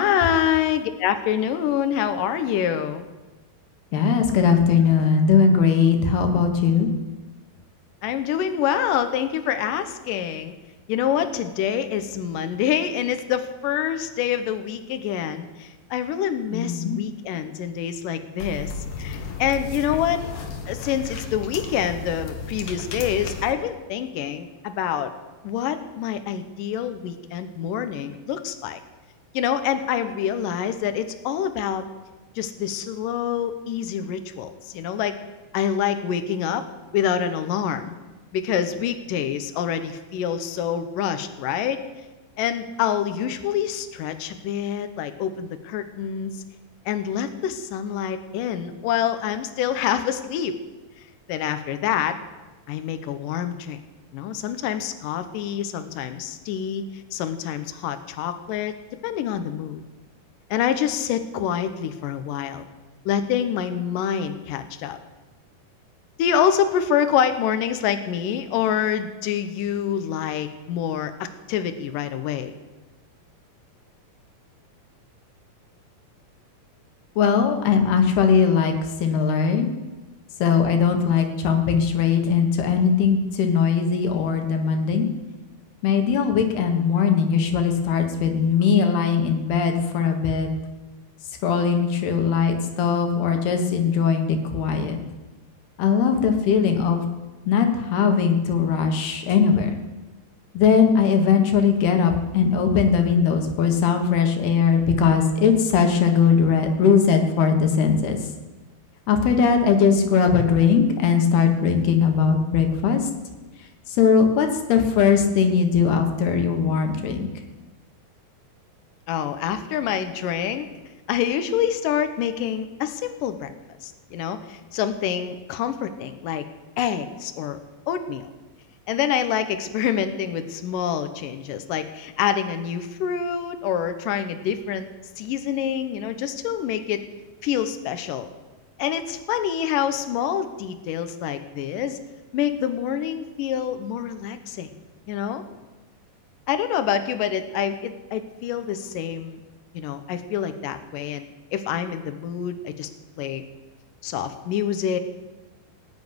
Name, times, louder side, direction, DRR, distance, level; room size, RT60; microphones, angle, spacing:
voice 1, 0.0-3.1 8.0-10.5 10.9-18.7 19.0-20.3 20.7-25.1 25.4-28.8 29.3-31.8 32.4-35.2 35.5-36.6 36.9-38.0 38.3-41.8 42.4-46.4 46.9-50.6 51.3-52.2 52.7-53.8 54.1-56.9 57.1-58.7 59.0-59.8 60.5-62.7 63.1-65.0 66.2-72.5 119.1-120.7 121.1-123.5 123.8-126.5 126.8-127.6 127.9-128.3 128.9-134.9 135.2-137.0 137.4-138.3 138.8-142.0 142.3-144.7 145.1-145.4 146.5-149.4 149.7-152.9 153.2-153.4 154.0-155.0, left 9 dB, 70° left, 9 dB, 2.3 m, -26 dB
voice 2, 3.9-6.9 16.5-17.0 77.2-78.7 79.0-79.7 80.4-85.1 85.8-90.5 91.4-95.0 95.8-97.0 97.5-99.7 100.6-108.2 109.1-113.0 114.0-117.3, left 6 dB, 85° left, 5 dB, 3.5 m, -20 dB
sound 1, 18.4-23.5, left 4 dB, 55° left, 1.8 m, -33 dB
18.0 x 7.3 x 9.5 m, 1.2 s
omnidirectional pair, 4.4 m